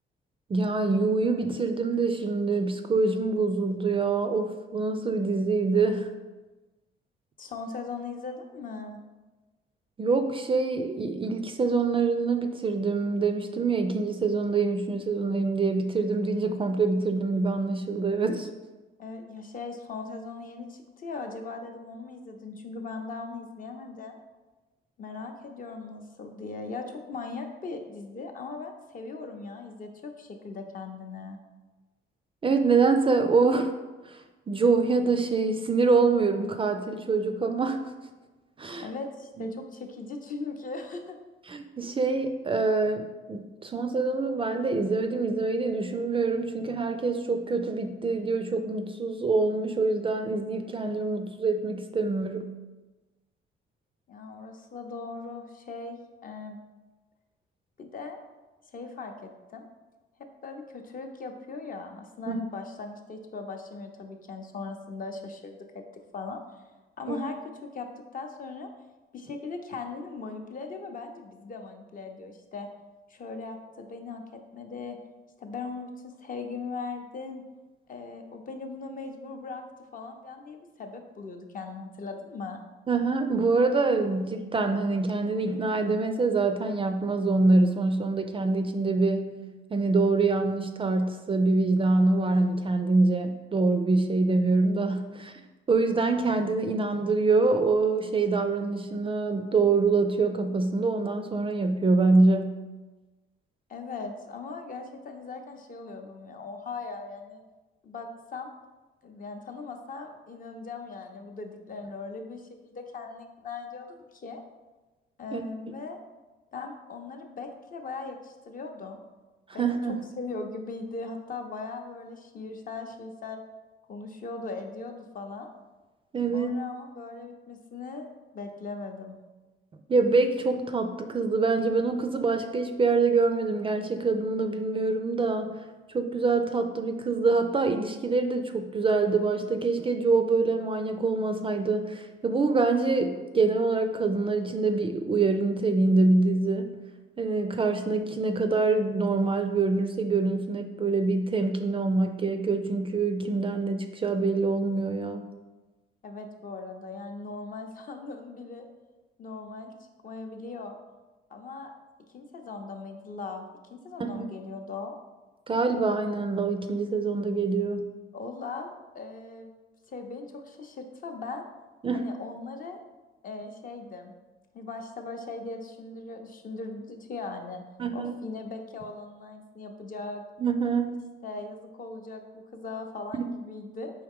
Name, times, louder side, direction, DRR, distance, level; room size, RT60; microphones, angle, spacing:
voice 1, 0.5-6.1 10.0-18.5 32.4-33.7 34.1-37.8 38.6-38.9 39.4-39.5 41.5-52.5 62.3-62.4 67.1-67.2 82.9-89.4 89.7-95.3 95.7-102.5 115.3-115.4 119.6-120.0 126.1-126.6 129.9-135.6 135.9-146.7 147.2-155.2 164.0-164.2 165.5-167.9 171.8-172.0 177.8-178.1 180.4-180.9 183.1-183.3, right 3 dB, 25° right, 7 dB, 0.3 m, -25 dB
voice 2, 7.4-9.0 19.0-24.2 25.0-31.4 38.8-41.2 54.1-56.6 57.8-58.2 58.7-59.7 60.4-65.8 66.1-66.6 67.0-67.4 67.6-67.9 68.1-68.7 69.1-72.7 73.1-74.2 74.5-75.0 75.4-77.4 77.9-82.6 103.7-107.4 107.8-108.5 109.0-114.4 115.2-116.0 116.5-119.0 119.5-119.6 120.2-123.4 123.9-125.5 126.3-128.1 128.3-129.2 156.0-158.7 159.2-159.7 160.0-160.8 161.3-161.7 162.1-165.0 168.1-169.5 169.9-171.5 171.9-172.8 173.2-174.1 174.5-177.6 177.9-180.2 181.2-183.9, left 3 dB, 45° left, 4 dB, 0.6 m, -39 dB
4.6 x 3.2 x 3.5 m, 1.2 s
cardioid pair, 90°, 20 cm